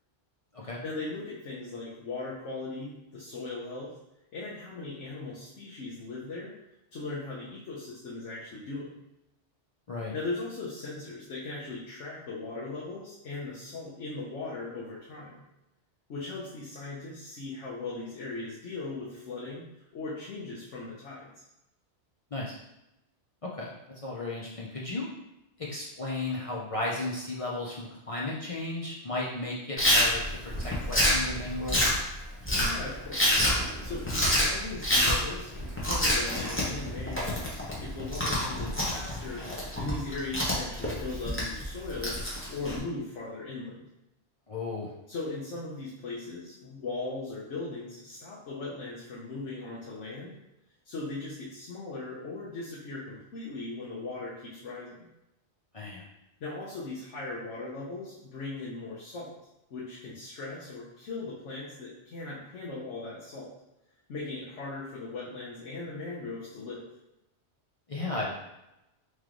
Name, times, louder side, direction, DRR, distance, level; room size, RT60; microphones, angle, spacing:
voice 1, 0.6-3.9 4.3-6.5 6.9-8.9 10.1-15.4 16.1-19.7 19.9-21.4 32.5-33.5 33.8-42.2 42.5-43.8 45.1-50.3 50.8-55.1 56.4-59.4 59.7-63.5 64.1-66.8, left 3 dB, 80° left, -6 dB, 1.2 m, -38 dB
voice 2, 24.0-25.1 25.7-30.2 30.6-31.9 44.5-44.9 55.7-56.0 67.9-68.3, left 2 dB, 40° left, -4 dB, 0.5 m, -34 dB
Chewing mastication, 29.8-42.8, equal, 10° left, 0.8 m, -28 dB
3.2 x 3.1 x 3.7 m, 0.91 s
omnidirectional pair, 1.2 m